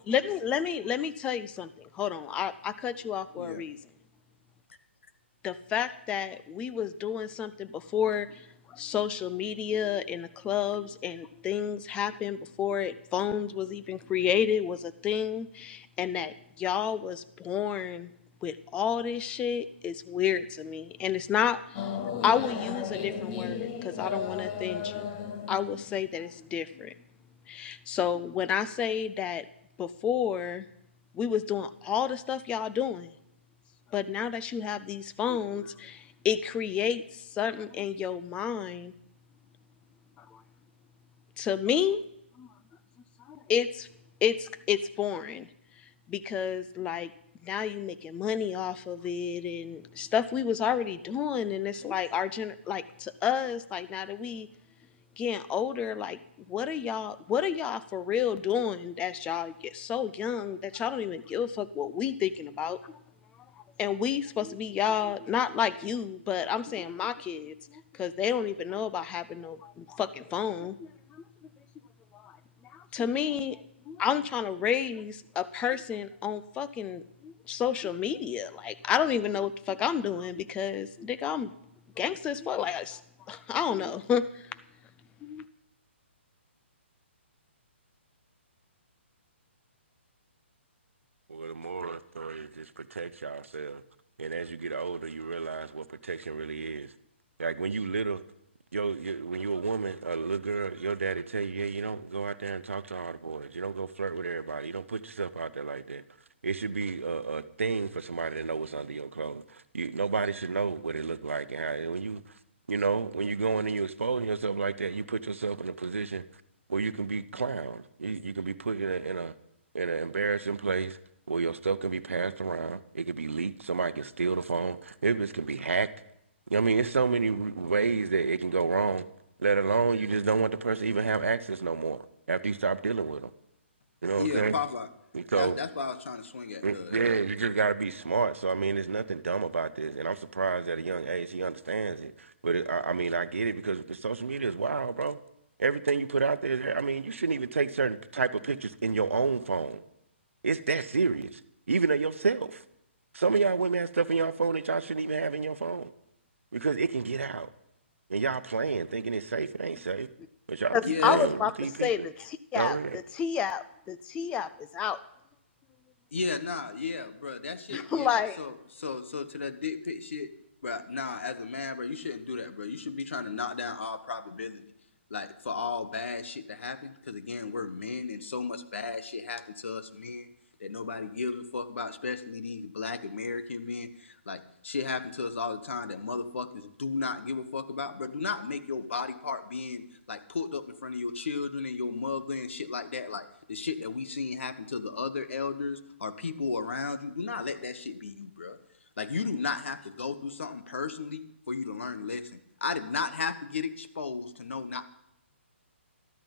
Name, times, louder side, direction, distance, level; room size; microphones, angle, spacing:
voice 1, 0.1-3.8 5.4-18.1 18.4-22.0 22.2-25.1 25.5-26.9 27.5-29.4 29.8-30.7 31.1-33.1 33.9-38.9 40.2-40.4 41.4-42.0 42.4-42.5 43.3-43.9 44.2-45.5 46.1-47.1 47.4-54.5 55.2-56.2 56.5-63.0 63.8-71.2 72.1-72.4 72.7-73.6 73.9-81.5 82.0-83.0 83.3-84.6 85.2-85.4 160.7-161.5 161.8-165.0 167.7-168.4, left 8 dB, 15° left, 0.6 m, -30 dB
sound 1, 21.7-26.8, left 7 dB, 35° left, 1.1 m, -35 dB
voice 2, 91.3-93.8 94.2-96.9 97.4-98.2 98.7-106.0 106.4-112.2 112.7-116.2 116.7-119.3 119.7-121.0 121.3-125.9 126.5-129.0 129.4-132.0 132.3-133.3 134.0-134.5 135.1-135.6 136.6-145.2 145.6-149.8 150.4-151.4 151.7-152.6 153.1-155.9 156.5-157.5 158.1-160.1 160.5-160.8 161.0-161.9 162.5-163.0, right 4 dB, 85° right, 0.8 m, -29 dB
voice 3, 134.2-134.9 135.3-137.0 160.8-161.2 166.1-170.3 170.6-174.7 175.1-180.3 180.6-198.6 199.0-204.8, left 5 dB, 75° left, 1.2 m, -34 dB
13.0 x 13.0 x 5.5 m
hypercardioid pair, 135°, 7 cm